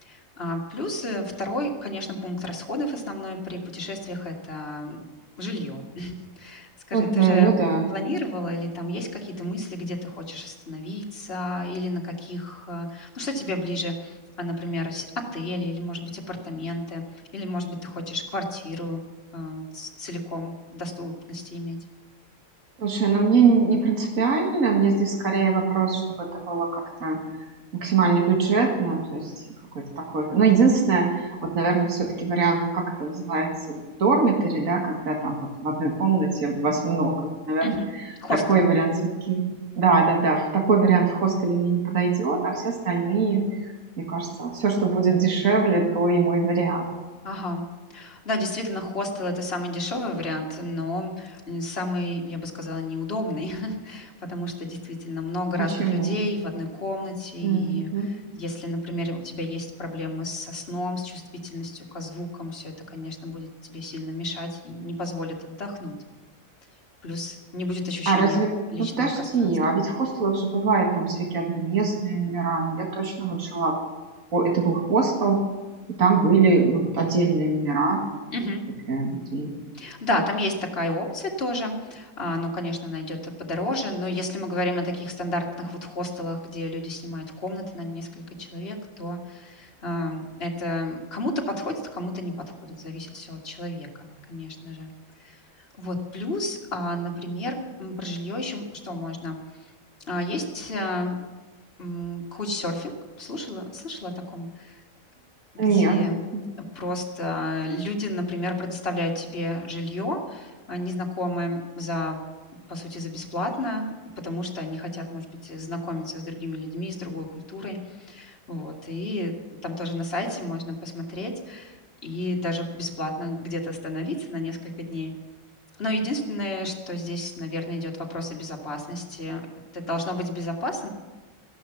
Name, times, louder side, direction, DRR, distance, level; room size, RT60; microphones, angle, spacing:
voice 1, 0.0-5.0 5.4-7.5 7.9-17.0 17.3-19.0 19.3-21.8 37.6-37.9 38.2-38.7 47.2-66.0 67.0-68.4 68.7-69.5 78.3-78.6 79.7-94.9 95.2-99.7 100.1-101.2 101.8-104.8 105.6-106.2 106.7-112.2 112.7-113.9 114.2-119.4 119.6-125.1 125.8-129.5 129.7-130.9, left 1 dB, 45° left, 0 dB, 2.2 m, -31 dB
voice 2, 6.9-7.9 22.8-27.2 27.7-29.4 29.7-37.8 38.5-39.5 39.8-46.9 55.7-56.2 57.4-58.1 68.1-68.5 68.8-73.8 74.3-75.4 76.0-78.0 78.9-79.5 105.6-106.0 106.3-106.4, right 4 dB, 80° right, 1 dB, 2.2 m, -22 dB
14.0 x 11.0 x 7.0 m, 1.2 s
omnidirectional pair, 1.4 m